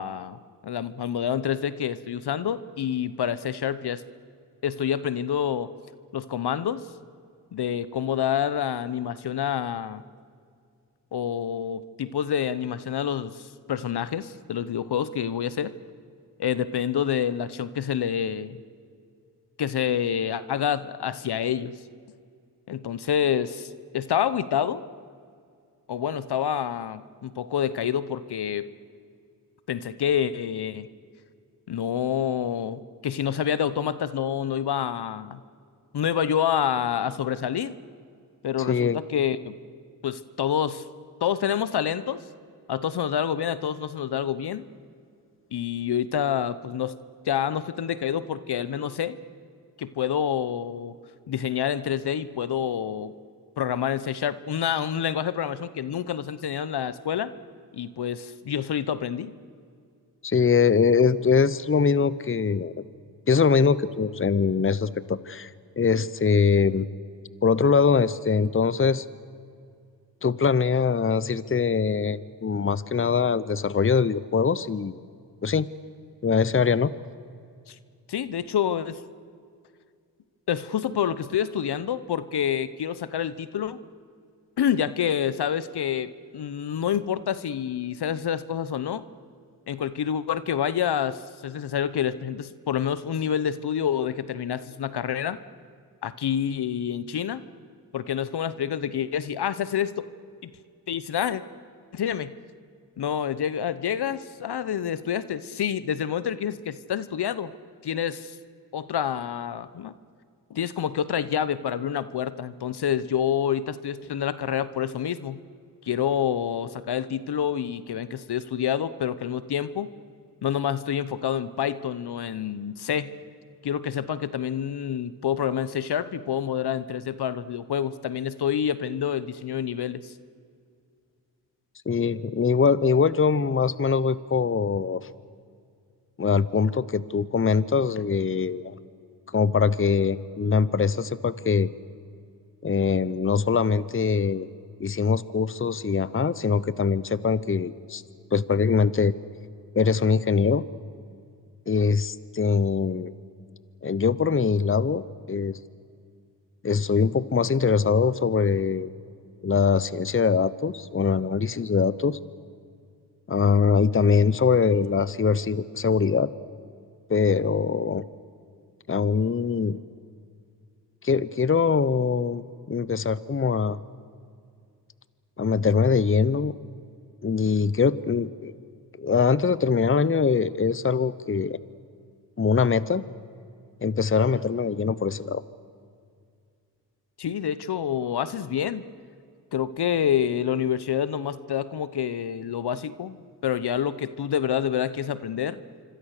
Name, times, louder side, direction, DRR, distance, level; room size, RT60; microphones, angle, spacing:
voice 1, 0.0-4.0 4.6-5.7 6.1-6.8 7.5-10.0 11.1-15.7 16.4-18.6 19.6-21.7 22.7-24.8 25.9-28.7 29.7-30.9 31.7-35.4 35.9-37.8 38.4-39.6 40.0-40.8 41.2-42.2 42.7-44.7 45.5-46.9 47.3-49.2 49.8-50.9 51.3-53.1 53.6-57.3 57.7-59.3 77.7-77.8 78.1-79.0 80.5-83.8 84.6-89.0 89.7-95.4 96.0-97.4 97.9-100.1 100.4-100.5 100.9-101.4 101.9-102.3 103.0-107.5 107.8-108.4 108.7-109.9 110.5-115.4 115.8-119.9 120.4-123.1 123.6-130.1 187.2-188.8 189.5-195.6, left 9 dB, 70° left, 15 dB, 1.0 m, -27 dB
voice 2, 38.7-39.0 60.2-62.7 63.3-65.5 65.8-66.9 67.4-69.0 70.2-75.0 75.4-75.7 76.2-76.9 131.9-135.0 136.2-138.8 139.3-141.7 142.6-144.5 144.8-148.0 148.3-149.1 149.7-150.6 151.7-153.1 153.8-155.6 156.6-158.9 159.4-162.2 163.3-166.3 167.1-168.0 168.9-169.8 171.0-172.4 172.7-173.8 175.4-176.5 177.2-178.5 179.0-181.6 182.4-183.0 183.8-185.4, left 5 dB, 30° left, 17 dB, 0.9 m, -22 dB
26.5 x 25.0 x 6.7 m, 2.2 s
supercardioid pair, 45°, 41 cm